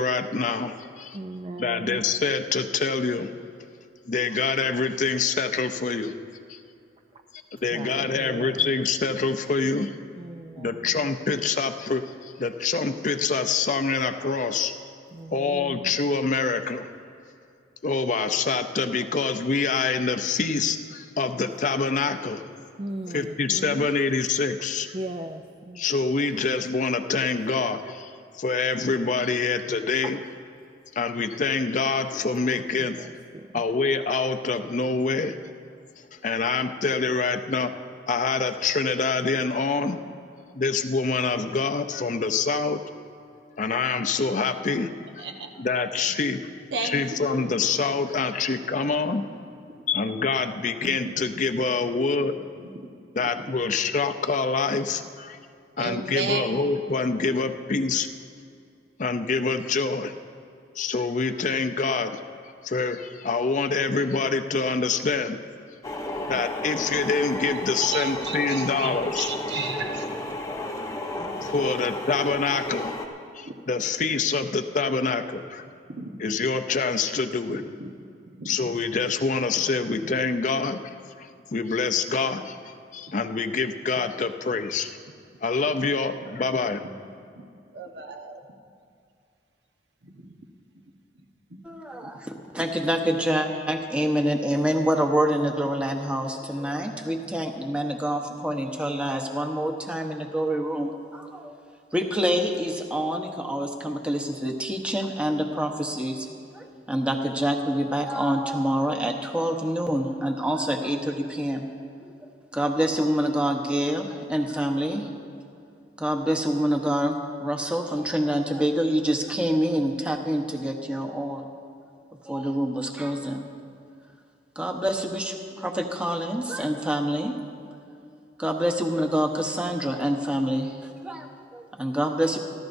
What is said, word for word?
right now. Amen. That they said to tell you they got everything settled for you. They got everything settled for you. The trumpets are the trumpets are sounding across all through America. Oh, Basata, because we are in the feast of the tabernacle, fifty-seven eighty-six. Yeah. So we just want to thank God for everybody here today. And we thank God for making a way out of nowhere. And I'm telling you right now, I had a Trinidadian on, this woman of God from the South. And I am so happy that she, she from the South and she come on. And God began to give her a word that will shock her life and give her hope and give her peace and give her joy. So we thank God for, I want everybody to understand that if you didn't give the seventeen dollars for the tabernacle, the feast of the tabernacle, is your chance to do it. So we just want to say we thank God, we bless God, and we give God the praise. I love you all. Bye-bye. Thank you, Doctor Jack. Amen and amen. What a word in the Glory Land House tonight. We thank the man of God for pointing to our lives one more time in the Glory Room. Replay is on. You can always come back and listen to the teaching and the prophecies. And Doctor Jack will be back on tomorrow at twelve noon and also at eight thirty p.m. God bless the woman of God, Gail, and family. God bless the woman of God, Russell, from Trinidad and Tobago. You just came in, tap in to get your oil before the room was closing. God bless the Bishop Prophet Collins and family. God bless the woman of God, Cassandra, and family. And God bless you.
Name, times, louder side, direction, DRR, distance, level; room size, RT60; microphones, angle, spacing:
voice 1, 0.0-1.2 1.6-3.3 4.1-6.1 6.5-6.6 7.6-9.9 10.6-14.7 15.3-16.9 17.8-22.4 23.1-24.9 25.8-30.2 31.0-33.1 33.5-35.3 36.2-37.7 38.1-40.0 40.5-42.8 43.6-44.9 45.2-45.3 45.6-46.4 46.8-49.2 49.9-52.4 53.1-55.4 55.8-58.1 59.0-60.1 60.8-62.2 62.6-65.4 66.3-69.3 71.4-72.9 73.3-75.6 76.2-77.6 78.5-80.8 81.2-82.6 82.9-85.0 85.4-86.8, left 4 dB, 45° left, 7 dB, 0.5 m, -26 dB
voice 2, 1.1-2.0 7.7-8.7 10.2-11.1 15.1-15.9 22.8-23.9 24.9-25.8 30.0-30.2 32.8-33.1 33.3-33.6, right 2 dB, 30° right, 5 dB, 0.4 m, -37 dB
voice 3, 45.2-45.5 46.7-47.5 47.9-48.0 50.8-51.1 52.6-52.7 53.2-53.3 55.8-56.6 67.8-70.1 73.4-73.5 75.9-76.1 77.5-77.9 78.3-78.5 83.1-83.2 87.4-87.5 87.7-88.4 90.0-90.3 92.0-92.1, right 4 dB, 75° right, 2 dB, 1.1 m, -34 dB
sound 1, 65.8-73.1, left 1 dB, 20° left, 1.0 m, -32 dB
voice 4, 91.6-101.6 101.9-106.3 106.5-111.7 112.0-112.1 112.5-115.1 116.0-121.5 122.2-123.5 124.6-127.3 128.0-132.4, equal, 5° right, 2 dB, 1.0 m, -26 dB
27.5 x 12.0 x 2.6 m, 2.5 s
head